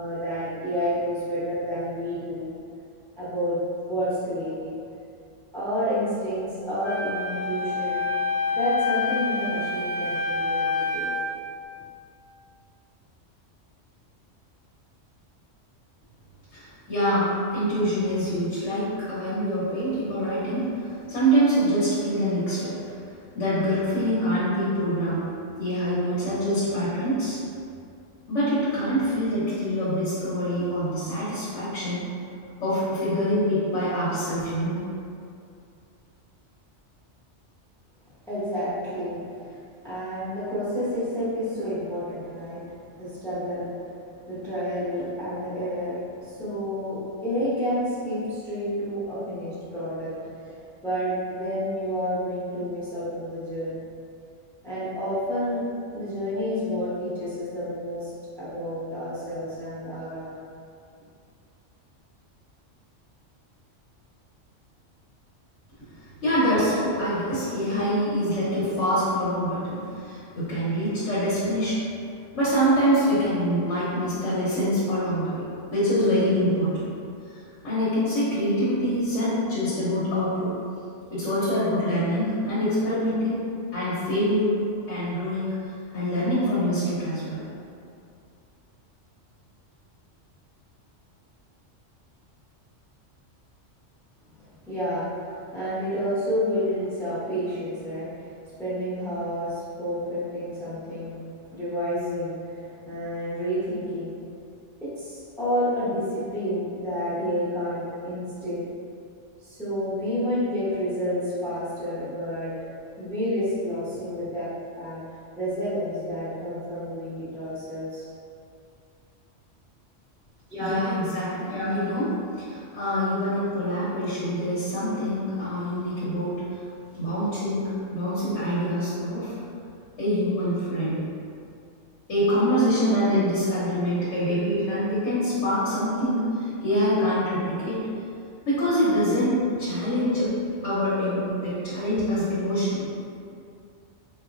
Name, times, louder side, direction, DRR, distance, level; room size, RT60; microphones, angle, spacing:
voice 1, 0.0-2.5 3.2-4.7 5.5-8.1 8.5-11.1 38.3-39.6 39.8-43.9 44.3-53.8 54.6-55.6 55.9-58.1 58.4-60.4 94.7-98.3 98.6-101.2 101.5-104.2 104.8-108.7 109.4-112.5 113.0-115.0 115.4-118.1 120.5-120.8, equal, ahead, -12 dB, 0.8 m, -30 dB
Wind instrument woodwind instrument, 6.8-11.3, left 3 dB, 55° left, 0.8 m, -27 dB
voice 2, 16.5-22.8 23.3-25.3 25.6-27.4 28.3-32.1 32.6-34.8 66.2-71.8 72.3-76.9 77.6-80.6 81.1-83.5 83.7-84.5 84.9-85.5 85.9-87.4 120.6-126.4 126.9-129.3 130.0-131.1 132.1-137.8 138.4-140.3 140.6-142.9, equal, 70° left, -11 dB, 1.3 m, -25 dB
4.0 x 2.6 x 2.5 m, 2.4 s
omnidirectional pair, 1.3 m